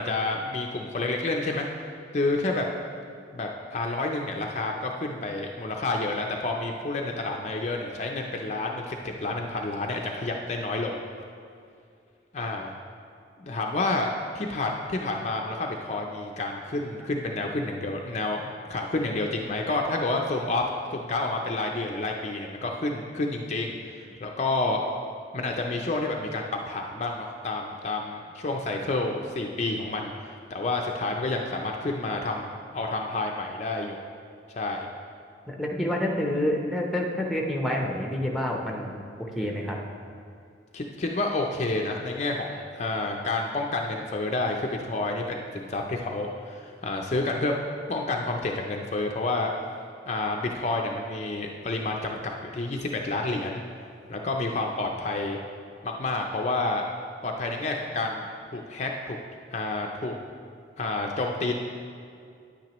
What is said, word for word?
จะมีกลุ่มคนเล็กๆเล่นใช่ไหมซื้อแค่แบบแบบอ่าร้อยหนึ่งเนี่ยราคามันก็ขึ้นไปมูลค่าเยอะแล้วแต่พอมีผู้เล่นในตลาดมาเยอะเนี่ยใช้เงินเป็นล้านเป็นสิบสิบล้านเป็นพันล้านเนี่ยอาจจะขยับได้น้อยลงอ่าถามว่าที่ผ่านที่ผ่านมามูลค่าบิตคอยมีการขึ้นขึ้นเป็นแนวขึ้นอย่างเดียวแนวขาขึ้นอย่างเดียวจริงไหมก็ถ้าเกิดว่าซูมออฟซูมกราฟออกมาเป็นรายเดือนหรือรายปีเนี่ยมันก็ขึ้นขึ้นจริงๆแล้วก็มันอาจจะมีช่วงที่แบบมีการปรับฐานบ้างเนาะตามตามช่วงไซเคิลสี่ปีของมันแต่ว่าสุดท้ายมันก็ยังสามารถขึ้นมาทำเอาทำพายใหม่ได้อยู่ใช่แล้วพี่คิดว่าถ้าซื้อถ้าถ้าถ้าซื้อทิ้งไว้แบบนี้พี่คิดว่ามันโอเคไหมครับคิดคิดว่าโอเคนะในแง่ของอ่าการป้องกันเงินเฟ้อได้คือบิตคอยนี่เป็นสินทรัพย์ที่เขาอ่าซื้อกันเพื่อป้องกันความเสี่ยงจากเงินเฟ้อเพราะว่าอ่าบิตคอยเนี่ยมันมีปริมาณจำกัดอยู่ที่ยี่สิบเอ็ดล้านเหรียญแล้วก็มีความปลอดภัยมากๆเพราะว่าปลอดภัยในแง่ของการถูกแฮ็กถูกอ่าถูกอ่าโจมตี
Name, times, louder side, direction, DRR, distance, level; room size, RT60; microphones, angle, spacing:
voice 1, 0.0-1.7 2.1-2.7 3.3-11.0 12.3-12.7 13.4-20.6 20.9-24.8 25.3-34.0 34.5-34.9 40.7-47.5 47.9-49.5 50.1-53.6 54.1-55.4 55.8-56.8 57.2-58.2 58.5-59.2 59.5-60.1 60.8-61.5, left 2 dB, 35° left, 1 dB, 0.4 m, -29 dB
voice 2, 35.5-39.8, left 1 dB, ahead, 0 dB, 0.7 m, -28 dB
9.9 x 8.9 x 3.0 m, 2.3 s
head